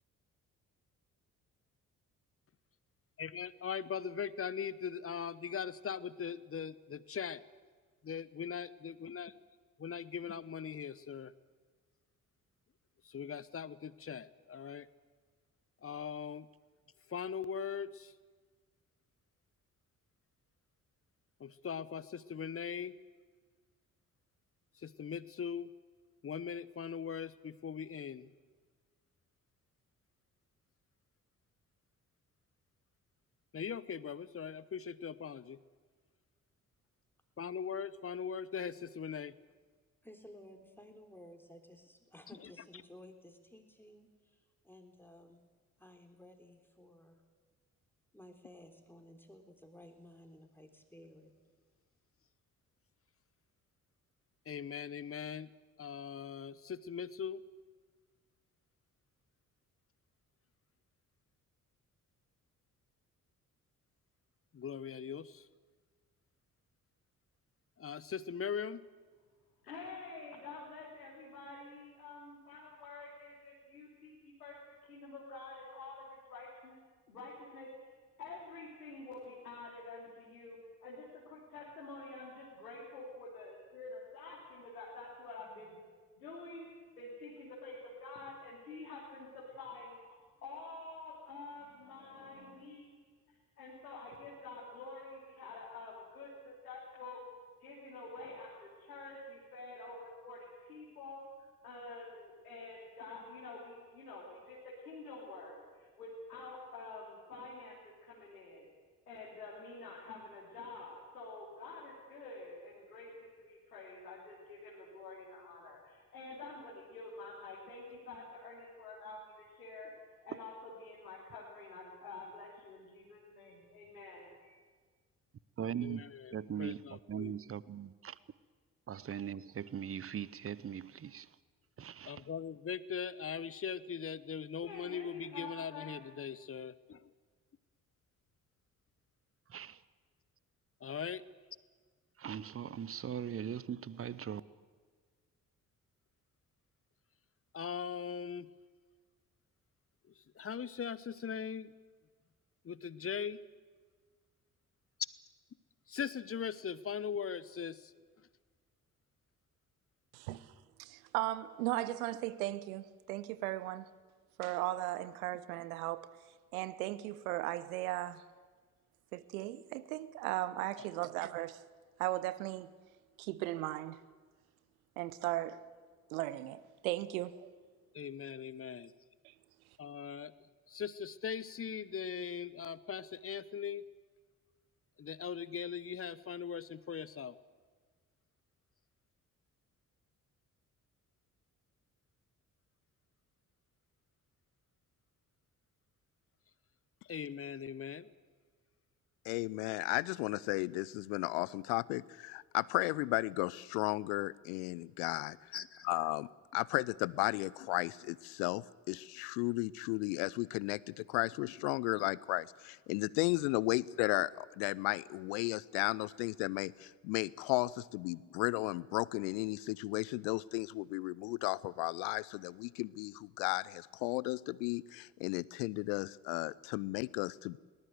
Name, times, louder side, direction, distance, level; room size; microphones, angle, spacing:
voice 1, 3.2-7.4 8.0-9.3 9.8-11.3 13.0-14.9 15.8-16.5 17.1-18.1 21.4-22.9 24.8-25.7 26.2-28.3 33.5-35.6 37.4-39.4 42.4-42.5 54.5-55.5 55.8-57.4 64.5-65.5 67.8-68.8 125.8-127.3 132.0-137.1 140.8-141.2 147.5-148.5 150.0-151.7 152.6-153.4 155.9-158.3 170.8-170.9 177.9-178.9 179.8-180.3 180.7-183.9 185.0-187.4 197.1-198.1 205.5-205.9, left 7 dB, 30° left, 0.9 m, -40 dB
voice 2, 40.0-45.4 45.8-47.2 48.1-51.3, left 1 dB, 5° left, 3.7 m, -56 dB
voice 3, 69.6-74.6 74.8-76.8 77.1-77.7 78.2-85.8 86.2-86.7 87.0-92.9 93.3-97.2 97.6-108.7 109.1-119.9 120.2-124.8 125.7-125.9 134.6-136.0, left 3 dB, 85° left, 3.1 m, -48 dB
voice 4, 125.6-126.1 126.3-128.2 128.9-131.3 131.8-132.2 139.5-139.8 142.2-144.4, right 8 dB, 30° right, 0.9 m, -40 dB
voice 5, 160.1-160.5 160.8-163.8 164.4-166.1 166.5-168.2 169.1-171.6 172.0-172.7 173.2-174.0 175.0-175.6 176.1-177.5 179.2-179.3, right 16 dB, 75° right, 0.9 m, -37 dB
voice 6, 199.3-205.4 205.8-227.6, left 23 dB, 65° left, 0.6 m, -34 dB
22.5 x 19.0 x 8.0 m
figure-of-eight pair, 40°, 43 cm